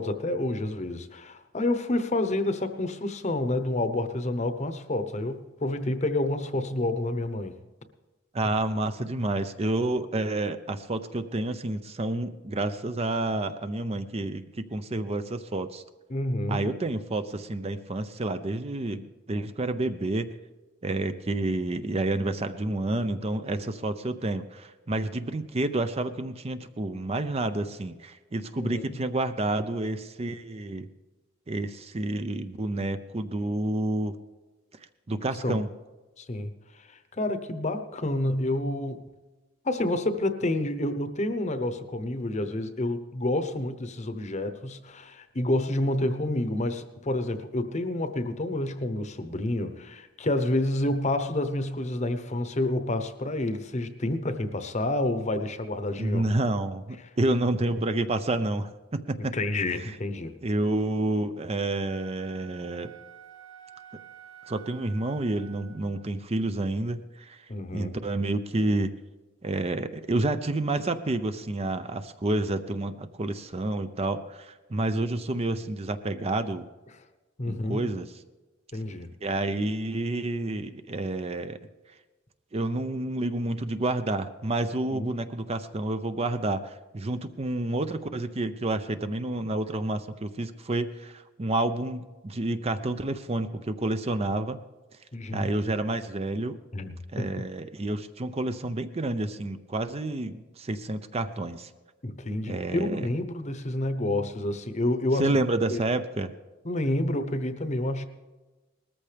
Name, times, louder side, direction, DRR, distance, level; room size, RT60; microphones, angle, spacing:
voice 1, 0.0-7.6 16.1-16.6 28.5-29.0 35.4-35.6 36.2-39.1 39.6-56.3 59.2-60.3 67.5-67.9 77.4-77.9 78.7-79.1 84.9-85.1 95.1-95.5 96.7-97.4 102.0-105.3 105.7-105.8 106.6-108.1, left 1 dB, 35° left, 9 dB, 0.9 m, -29 dB
voice 2, 8.3-15.8 16.5-20.3 20.8-30.9 31.5-34.2 35.1-35.7 56.0-59.3 59.8-60.0 60.4-62.9 64.5-67.4 67.7-68.9 69.4-76.7 77.5-78.1 79.2-81.6 82.5-94.6 95.3-96.6 97.1-101.7 102.5-103.1 105.2-106.3, right 2 dB, 30° right, 10 dB, 0.6 m, -29 dB
Wind instrument woodwind instrument, 61.8-66.1, right 9 dB, 85° right, 2.6 m, -50 dB
19.5 x 14.0 x 3.4 m, 1.2 s
head